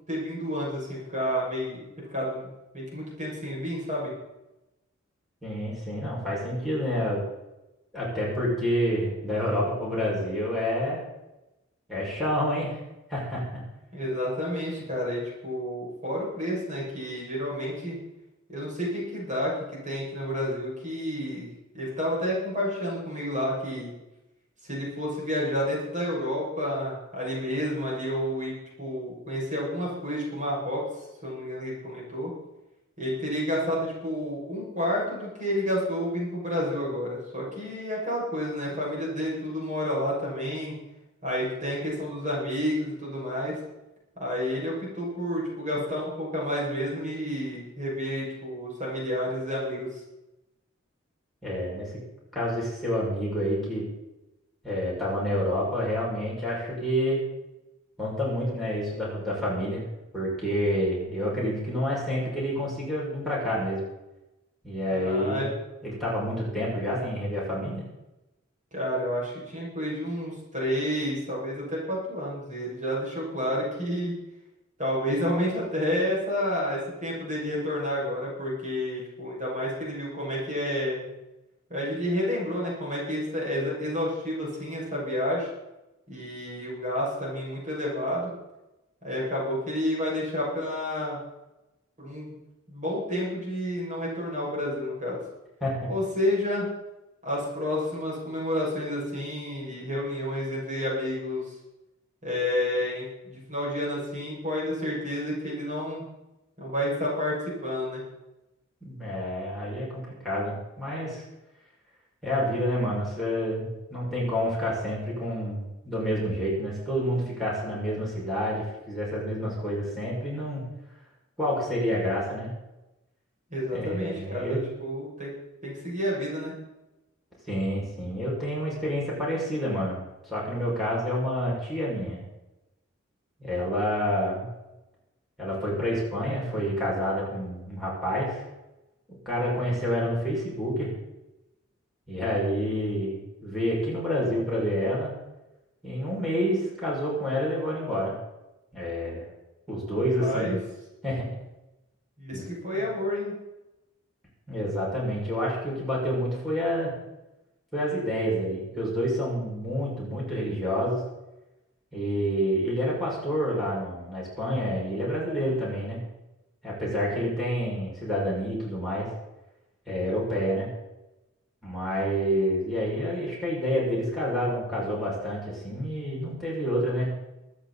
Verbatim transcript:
ter vindo antes, assim, ficar meio, ter ficado meio que muito tempo sem vir, sabe? Sim, sim, não, faz sentido, né? Até porque da Europa pro Brasil é, é chão, hein? Exatamente, cara. E, tipo, fora o preço, né? Que geralmente, eu não sei o que que dá, o que que tem aqui no Brasil, que ele estava até compartilhando comigo lá que se ele fosse viajar dentro da Europa, ali mesmo, ali, ou ir, tipo, conhecer algumas coisas, tipo Marrocos, se eu não me engano, ele comentou, ele teria gastado, tipo, um quarto do que ele gastou vindo pro Brasil agora. Só que é aquela coisa, né? A família dele tudo mora lá também, aí tem a questão dos amigos e tudo mais. Aí ele optou por, tipo, gastar um pouco a mais mesmo e rever, tipo, os familiares e amigos. É, nesse caso desse seu amigo aí que estava na Europa, realmente acho que conta muito, né, isso da, da família, porque eu acredito que não é sempre que ele consiga vir para cá mesmo. E aí Ah, ele estava muito tempo já sem rever a família. cara, eu acho que tinha coisa de uns três, talvez até quatro anos. E ele já deixou claro que talvez aumente até essa, esse tempo dele retornar agora, porque, tipo, ainda mais que ele viu como é que é. Ele relembrou, né, como é que isso é exa- exaustivo assim essa viagem e o gasto também muito elevado. Aí acabou que ele vai deixar para por um bom tempo de não retornar ao Brasil, no caso. Ou seja, as próximas comemorações assim, e reuniões entre amigos é, de final de ano assim, pode ter certeza que ele não, não vai estar participando, né? É, aí é complicado, mas é a vida, né, mano? Você não tem como ficar sempre com do mesmo jeito, né? Se todo mundo ficasse na mesma cidade, fizesse as mesmas coisas sempre, não. Qual que seria a graça, né? Exatamente, É, cara. eu, Tipo, tem, tem que seguir a vida, né? sim, sim, eu tenho uma experiência parecida, mano. Só que no meu caso é uma tia minha. Ela, ela foi pra Espanha, foi casada com um rapaz. O cara conheceu ela no Facebook. E aí veio aqui no Brasil para ver ela. E em um mês casou com ela e levou ela embora. É, os dois, assim, Rapaz, isso que foi amor, hein? exatamente. Eu acho que o que bateu muito foi, a, foi as ideias ali. Porque os dois são muito, muito religiosos. E ele era pastor lá no- na Espanha e ele é brasileiro também, né? Apesar que ele tem cidadania e tudo mais, é europeia, né? Mas, e aí, eu acho que a ideia deles casaram, casou bastante assim e não teve outra, né?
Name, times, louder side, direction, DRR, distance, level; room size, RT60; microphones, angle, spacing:
voice 1, 0.1-4.1 13.9-18.0 18.5-23.9 24.6-30.8 31.2-32.3 33.0-40.7 41.2-43.6 44.2-50.0 64.9-65.5 68.7-74.2 74.8-81.1 81.7-85.5 86.1-88.3 89.0-91.2 92.0-92.4 92.7-95.2 95.9-96.7 97.2-101.4 102.2-106.0 106.6-108.0 123.5-125.3 125.6-126.5 149.9-150.6 152.2-153.3, equal, 40° right, -4 dB, 6.5 m, -30 dB
voice 2, 5.4-7.2 7.9-11.0 11.9-12.8 13.1-13.6 51.4-51.9 52.3-53.8 54.6-57.2 58.0-59.8 60.1-63.8 64.6-65.5 65.8-67.8 95.6-95.9 108.8-111.2 112.2-120.6 121.4-122.5 123.7-124.6 127.5-132.2 133.4-134.5 135.4-138.4 139.2-140.9 142.1-145.1 145.8-148.1 148.7-149.2 149.7-150.6 151.0-151.3 152.3-152.4 152.7-152.8 154.5-156.9 157.7-161.0 161.9-166.0 166.6-169.1 169.9-170.7 171.6-177.1, equal, ahead, -7 dB, 6.3 m, -28 dB
23.5 x 9.9 x 4.2 m, 0.98 s
head